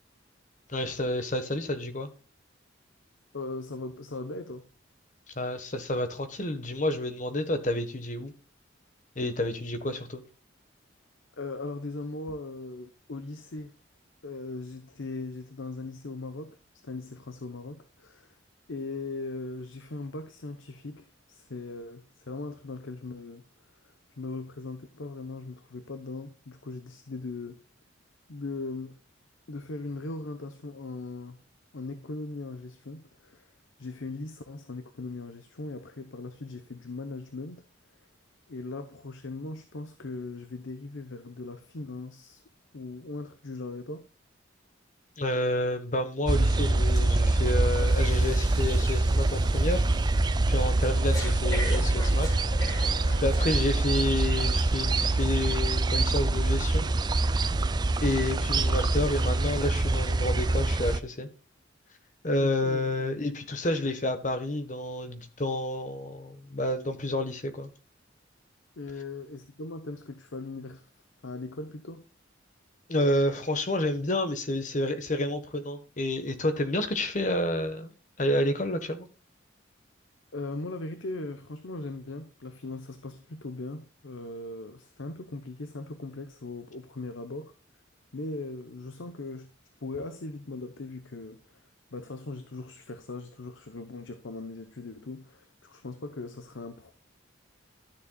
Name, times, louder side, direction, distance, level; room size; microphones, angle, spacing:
voice 1, 0.7-2.1 5.4-8.3 9.1-10.2 45.2-49.8 50.5-52.3 53.2-56.9 58.0-61.3 62.2-67.7 72.9-77.9 78.2-79.1, left 1 dB, 40° left, 1.3 m, -29 dB
voice 2, 3.3-4.6 11.4-13.8 14.2-16.6 16.8-18.4 18.7-23.4 24.2-27.6 28.3-29.0 29.5-31.4 31.7-33.5 33.8-37.6 38.5-42.4 42.7-44.1 56.1-56.2 62.4-62.9 68.8-70.9 71.2-72.0 80.3-87.5 88.1-89.5 89.8-91.6 91.9-96.9, left 2 dB, 75° left, 0.9 m, -39 dB
sound 1, 46.3-61.0, right 2 dB, 20° right, 0.4 m, -25 dB
Breathing, 46.9-47.1 47.5-53.9 54.5-54.6, equal, 20° left, 3.3 m, -41 dB
13.0 x 7.0 x 2.3 m
head